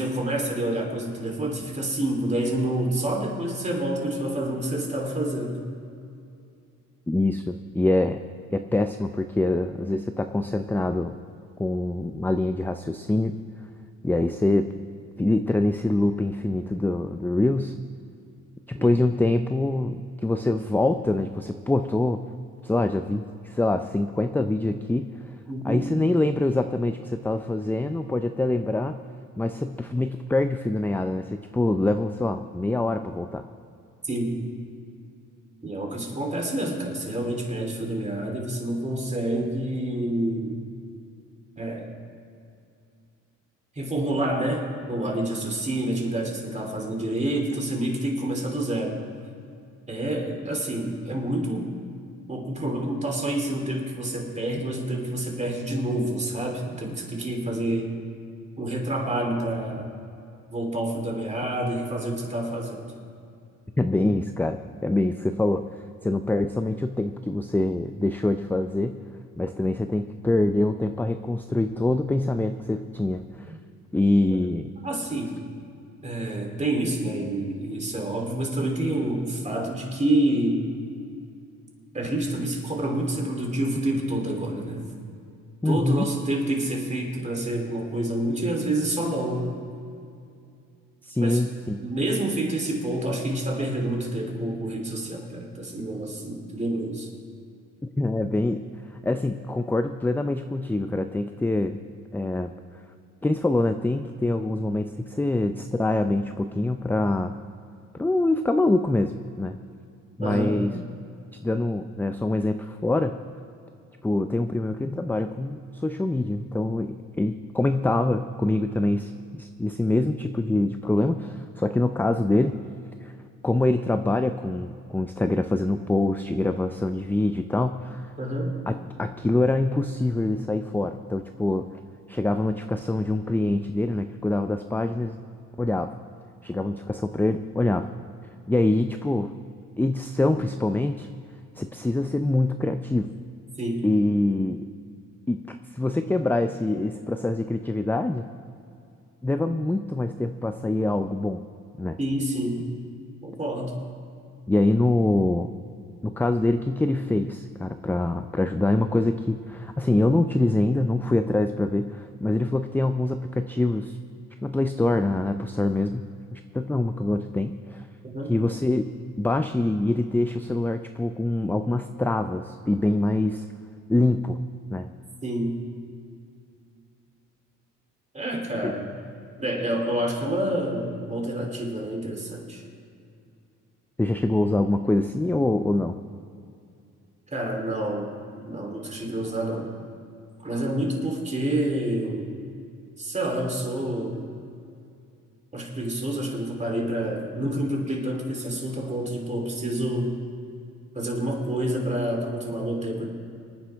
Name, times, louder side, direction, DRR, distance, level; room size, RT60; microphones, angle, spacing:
voice 1, 0.0-5.6 18.7-18.9 25.5-25.9 34.1-34.3 35.6-40.6 41.6-41.9 43.7-49.0 49.9-51.7 52.3-57.9 58.6-59.9 60.5-62.9 74.3-74.4 74.8-75.4 76.0-80.6 81.9-84.8 85.6-89.5 91.2-91.4 91.8-97.1 110.2-110.6 128.2-128.6 143.6-143.8 152.0-152.7 153.2-153.7 168.0-168.3 175.2-175.5 178.1-179.0 179.4-182.6 187.3-188.1 188.4-189.7 190.4-192.3 193.0-194.2 195.5-200.1 200.9-203.0, right 1 dB, 25° right, 1 dB, 3.2 m, -28 dB
voice 2, 7.1-8.2 8.5-11.2 11.6-13.4 14.0-14.7 15.2-17.7 18.7-22.2 22.6-25.3 25.6-29.0 29.4-33.5 63.8-65.6 66.0-69.0 69.4-73.5 73.9-74.7 85.6-86.1 91.0-91.8 98.0-98.6 98.9-101.8 102.1-102.5 103.2-107.4 107.9-109.6 110.2-110.7 111.4-113.2 114.0-122.6 123.0-123.1 123.4-128.1 128.7-131.7 132.1-135.2 135.6-135.9 136.4-137.9 138.5-139.3 139.8-141.1 141.6-143.1 143.8-144.6 145.3-148.2 149.2-151.4 151.8-152.0 154.5-155.5 156.0-164.0 164.4-166.1 166.3-167.9 168.3-168.9 169.2-173.5 173.9-174.4 174.7-174.9 178.6-178.7 184.0-186.0, left 2 dB, 5° left, 8 dB, 0.5 m, -25 dB
26.0 x 9.7 x 3.5 m, 2.4 s
cardioid pair, 90°, 30 cm